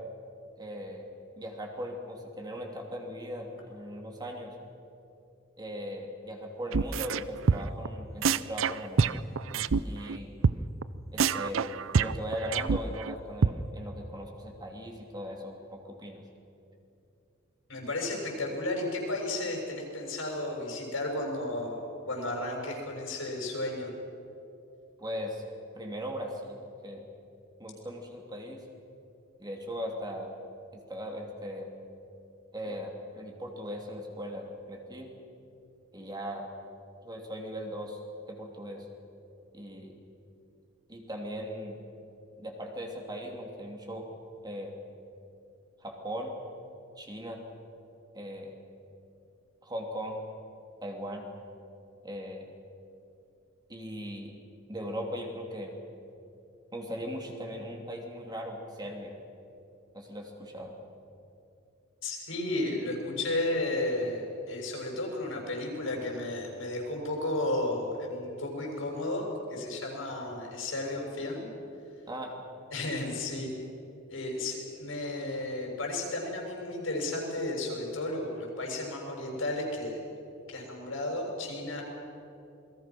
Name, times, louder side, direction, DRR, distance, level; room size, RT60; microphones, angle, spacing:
voice 1, 0.6-1.0 1.4-4.5 5.6-9.2 9.8-10.3 11.1-11.7 11.9-16.2 25.0-25.4 25.7-26.6 26.8-27.0 27.6-28.6 29.4-30.3 30.7-31.7 32.5-35.1 35.9-36.4 37.0-38.0 38.3-38.9 39.5-39.9 40.9-41.8 42.4-44.1 44.4-44.7 45.8-46.4 47.0-47.4 48.1-48.5 49.6-50.2 50.8-51.2 52.0-52.4 53.7-54.3 54.7-55.7 56.7-59.1 59.9-60.7 72.1-72.4, equal, 20° right, 1 dB, 2.9 m, -39 dB
sound 1, 6.7-7.2 7.5-7.9 8.2-9.8 10.1-10.2 10.4-10.6 10.8-10.9 11.2-13.1 13.4-13.5, right 5 dB, 80° right, 0.6 m, -26 dB
voice 2, 17.7-23.9 62.0-71.5 72.7-73.5 74.1-80.0 80.5-81.8, left 2 dB, 75° left, 0 dB, 6.9 m, -33 dB
28.0 x 21.5 x 6.1 m, 2.7 s
head